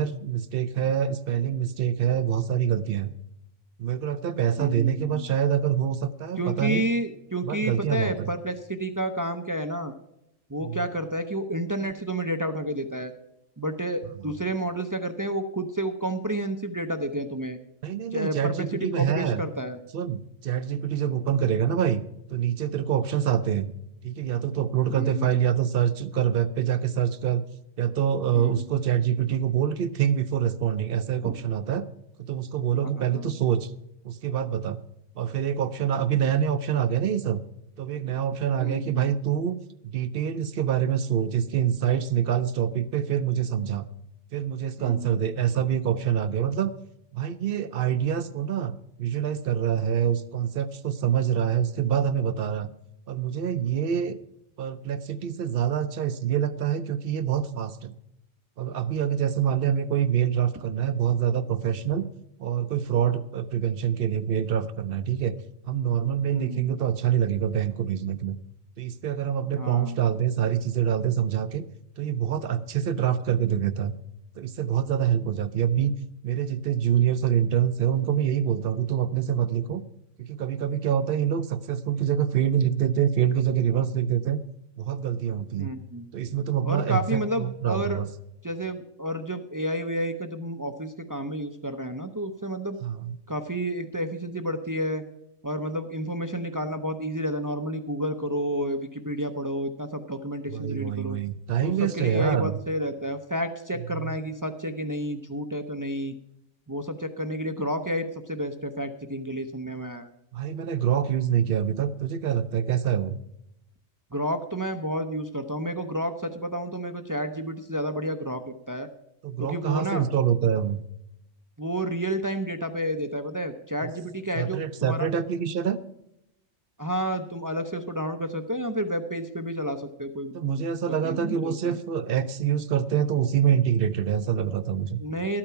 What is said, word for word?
Mistake है, spelling mistake है, बहुत सारी गलतियां हैं। मेरे को लगता है पैसा देने के बाद शायद अगर हो सकता है, क्योंकि पता नहीं। बट क्योंकि पता गलतियां है बहुत है। परप्लेक्सिटी का काम क्या है ना, वो क्या हम्म, करता है कि वो इंटरनेट से तुम्हें डेटा उठा के देता है। बट हाँ। दूसरे मॉडल्स क्या करते हैं, वो खुद से वो कॉम्प्रिहेंसिव डेटा देते हैं तुम्हें। नहीं नहीं नहीं, चैट परप्लेक्सिटी जीपीटी में है। कॉपी पेस्ट करता है। सुन, चैट जीपीटी जब ओपन करेगा ना भाई, तो नीचे तेरे को ऑप्शंस आते हैं। ठीक है, या तो तो अपलोड कर दे हम्म फाइल, या तो सर्च कर, वेब पे जाके सर्च कर, या तो अ, हम्म। उसको चैट जीपीटी को बोल कि थिंक बिफोर रेस्पॉन्डिंग, ऐसा एक ऑप्शन आता है। तो तुम उसको बोलो हाँ कि हाँ पहले हाँ। तो सोच, उसके बाद बता। और फिर एक ऑप्शन, अभी नया नया ऑप्शन आ गया ना ये सब। तो अभी एक नया ऑप्शन आ गया कि हम्म भाई तू डिटेल इसके बारे में सोच, इसके इंसाइट्स निकाल इस टॉपिक पे, फिर मुझे समझा, फिर मुझे इसका आंसर हम्म। दे। ऐसा भी एक ऑप्शन आ गया। मतलब भाई ये आइडियाज को ना विजुलाइज कर रहा है, उस कॉन्सेप्ट्स को समझ रहा है, उसके बाद हमें बता रहा है। और मुझे ये परप्लेक्सिटी से ज्यादा अच्छा इसलिए लगता है क्योंकि ये बहुत फास्ट है। और अभी अगर जैसे मान लिया हमें कोई मेल ड्राफ्ट करना है बहुत ज्यादा प्रोफेशनल, और कोई फ्रॉड प्रिवेंशन के लिए मेल ड्राफ्ट करना है, ठीक है, हम नॉर्मल मेल हम्म। लिखेंगे तो अच्छा नहीं लगेगा बैंक को भेजने के लिए। तो इस पे अगर हम अपने प्रॉम्प्ट्स हाँ डालते हैं, सारी चीजें डालते हैं समझा के, तो ये बहुत अच्छे से ड्राफ्ट करके दे देता है। तो इससे बहुत ज्यादा हेल्प हो जाती है। अभी मेरे जितने जूनियर्स और इंटर्न्स हैं उनको मैं यही बोलता हूँ कि तुम अपने से मत लिखो, क्योंकि कभी कभी क्या होता है, ये लोग सक्सेसफुल की जगह फेल्ड लिख देते हैं, फेल्ड की जगह रिवर्स लिख देते हैं, बहुत गलतियां होती हैं। तो हम्म। इसमें तुम अपना और काफी एग्जैक्ट मतलब डालो अगर बस। जैसे, और जब एआई वीआई का जब हम ऑफिस के काम में यूज कर रहे हैं ना, तो उससे मतलब हाँ काफी एक तो एफिशिएंसी बढ़ती है। और मतलब इंफॉर्मेशन निकालना बहुत इजी रहता है। नॉर्मली गूगल करो, विकिपीडिया पढ़ो, इतना सब डॉक्यूमेंटेशन वही रीड वही करो। वही, तो टाइम वेस्ट सबके है लिए एआई यार। बहुत सही रहता है। फैक्ट चेक करना है कि सच है कि नहीं, झूठ है तो नहीं, वो सब चेक करने के लिए ग्रॉक एआई सबसे बेस्ट है फैक्ट चेकिंग के लिए, सुनने में आया। भाई मैंने ग्रॉक यूज नहीं किया अभी तक, तुझे क्या लगता है कैसा है वो? ग्रॉक तो मैं बहुत यूज करता हूँ। मेरे को ग्रॉक सच बताऊँ तो मेरे को चैट जीपीटी से ज्यादा बढ़िया ग्रॉक लगता है। तो क्योंकि ग्रॉक वो कहाँ से ना, इंस्टॉल होता है वो? वो रियल टाइम डेटा पे देता है। पता है चैट जीपीटी क्या है, जो सेपरेट तुम्हारा, सेपरेट एप्लीकेशन है? हाँ तुम अलग से उसको डाउनलोड कर सकते हो या फिर वेब पेज पे भी चला सकते हो, कोई तो मुझे ऐसा लगा था कि वो दिक्कत नहीं चलता। सिर्फ एक्स यूज करते हैं तो उसी में इंटीग्रेटेड है, ऐसा लग रहा था मुझे। नहीं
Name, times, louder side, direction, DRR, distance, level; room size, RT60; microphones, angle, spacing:
voice 1, 0.0-3.1 3.8-6.8 7.4-8.3 10.6-10.8 14.2-14.3 17.8-19.4 19.9-22.0 22.3-23.7 24.0-27.4 27.8-31.9 32.2-33.7 34.0-34.8 35.2-37.5 37.8-39.6 39.8-43.9 44.3-46.7 47.1-48.7 49.0-52.7 53.1-54.2 54.6-57.9 58.6-62.1 62.4-65.4 65.6-68.4 68.8-71.7 72.0-73.9 74.4-75.9 76.2-79.8 80.2-84.4 84.8-85.7 86.1-88.1 92.8-93.2 100.5-102.6 103.9-104.1 110.3-113.2 119.2-120.8 123.8-123.9 124.3-125.8 130.3-135.0, right 9 dB, 55° right, 14 dB, 0.7 m, -26 dB
voice 2, 4.6-5.3 6.4-9.9 10.5-13.1 13.6-17.6 18.1-19.8 24.9-25.5 28.3-28.7 31.2-31.3 32.7-33.3 38.6-39.1 44.8-45.3 66.3-66.7 69.5-70.0 85.6-86.1 86.6-88.0 88.4-92.8 93.3-95.0 95.4-101.2 101.6-106.1 106.7-110.1 114.1-118.9 119.4-120.1 121.6-125.1 126.8-130.6 131.0-131.8 135.0-135.4, right 1 dB, 25° right, 7 dB, 0.4 m, -30 dB
12.5 x 8.8 x 5.7 m, 0.81 s
omnidirectional pair, 1.3 m